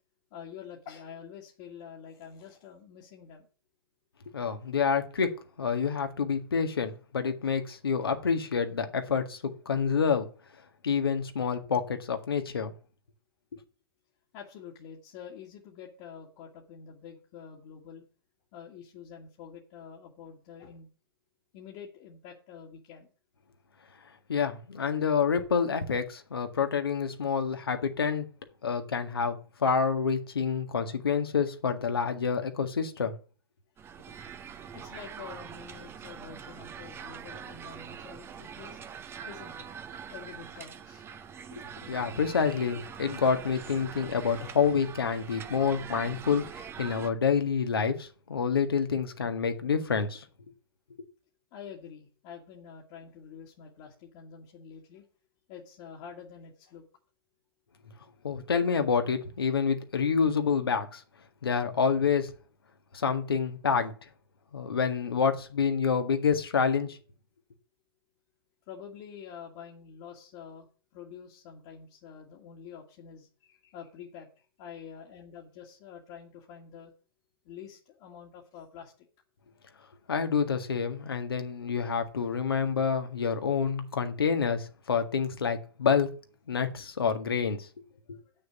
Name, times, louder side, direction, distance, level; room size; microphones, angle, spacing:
voice 1, 0.3-3.5 14.3-18.0 18.5-20.9 21.5-23.1 33.9-34.0 34.7-38.8 39.2-39.7 40.1-41.0 51.5-55.1 55.5-56.8 68.7-76.9 77.5-79.1 88.0-88.3, left 7 dB, 45° left, 2.0 m, -47 dB
voice 2, 4.3-10.3 10.8-12.7 24.3-28.3 28.6-33.2 41.9-50.2 58.2-61.0 61.4-62.3 62.9-63.9 64.5-67.0 80.1-86.1 86.5-87.7 88.1-88.2, left 6 dB, 80° left, 1.7 m, -28 dB
sound 1, 33.8-47.1, right 7 dB, 20° right, 0.9 m, -43 dB
8.0 x 6.4 x 8.1 m
hypercardioid pair, 115°, 12 cm